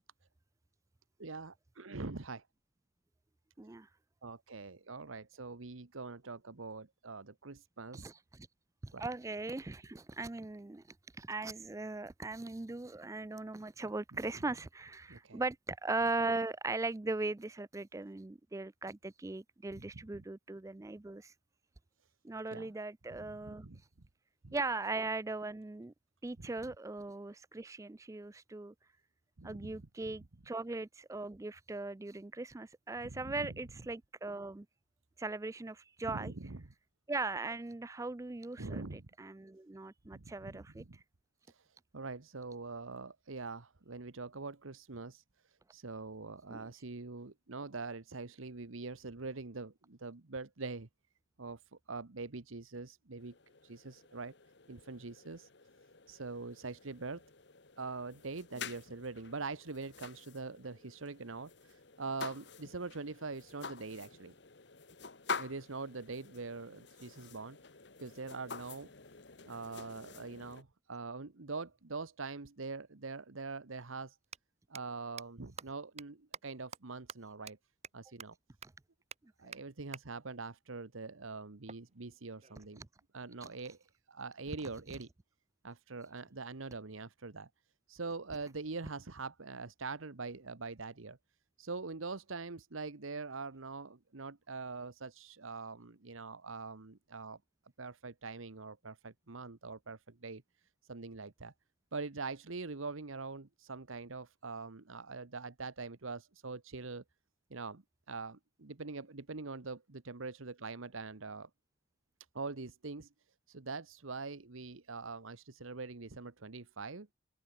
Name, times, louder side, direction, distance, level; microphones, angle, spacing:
voice 1, 1.2-2.5 4.2-8.1 8.9-9.0 15.1-15.4 19.7-20.2 22.5-22.7 23.2-24.1 24.4-24.5 26.4-26.5 29.4-29.8 33.0-33.5 36.1-36.6 38.6-39.1 40.1-41.0 41.5-50.9 51.4-51.6 51.9-53.3 53.6-54.3 54.7-55.5 56.1-57.2 57.8-64.3 65.4-67.6 68.0-68.9 69.4-74.2 74.7-77.6 77.9-78.4 79.4-82.8 83.1-85.1 85.6-87.5 87.9-91.2 91.6-97.4 97.8-100.4 100.9-101.5 101.9-107.0 107.5-111.5 112.3-113.1 113.5-117.1, right 3 dB, 80° right, 1.2 m, -44 dB
voice 2, 7.9-8.5 8.8-10.8 11.2-21.3 22.2-23.7 24.5-25.9 26.2-28.7 29.4-34.7 35.2-36.3 37.1-38.8 39.2-40.8 46.5-46.6 83.4-83.5, right 3 dB, 15° right, 0.3 m, -39 dB
sound 1, 53.2-70.6, left 5 dB, 55° left, 1.4 m, -48 dB
sound 2, 73.0-73.1 74.2-74.4 74.7-74.8 75.2-75.3 75.6-75.7 76.0-76.1 76.3-76.4 76.7-76.8 77.1-77.2 77.5-77.6 77.8-77.9 78.2-78.3 78.6-78.7 79.1-79.2 79.5-79.6 79.9-80.0 81.7-82.7, right 6 dB, 30° right, 2.6 m, -47 dB
head